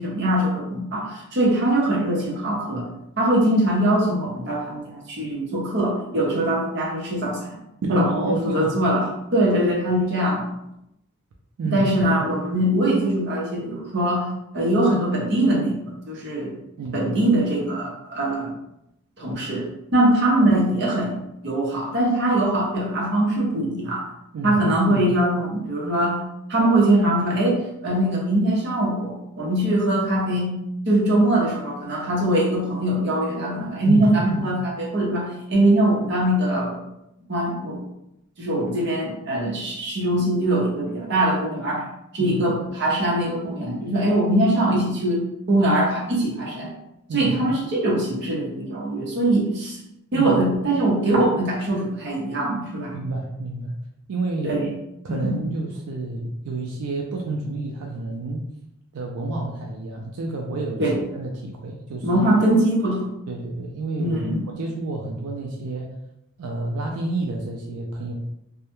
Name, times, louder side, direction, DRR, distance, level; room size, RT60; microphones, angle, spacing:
voice 1, 0.0-2.9 3.2-7.6 7.9-10.5 11.6-14.3 14.5-15.8 16.1-16.5 16.9-18.5 19.2-24.0 24.4-26.2 26.5-30.5 30.9-36.8 37.3-37.8 38.4-41.8 42.1-46.7 47.1-49.8 50.1-52.9 54.4-54.7 55.1-55.4 60.8-61.0 62.0-63.1 64.0-64.5, right 1 dB, 50° right, -4 dB, 0.7 m, -22 dB
voice 2, 7.8-8.7 11.6-11.8 16.8-17.1 24.3-24.6 33.9-34.1 42.2-42.4 47.1-47.3 50.1-50.4 52.9-53.7 54.1-54.6 55.0-58.4 58.9-60.8 61.1-62.2 63.3-64.2 64.5-65.9 66.4-68.1, right 3 dB, 80° right, 0 dB, 0.3 m, -29 dB
2.2 x 2.0 x 2.9 m, 0.83 s
head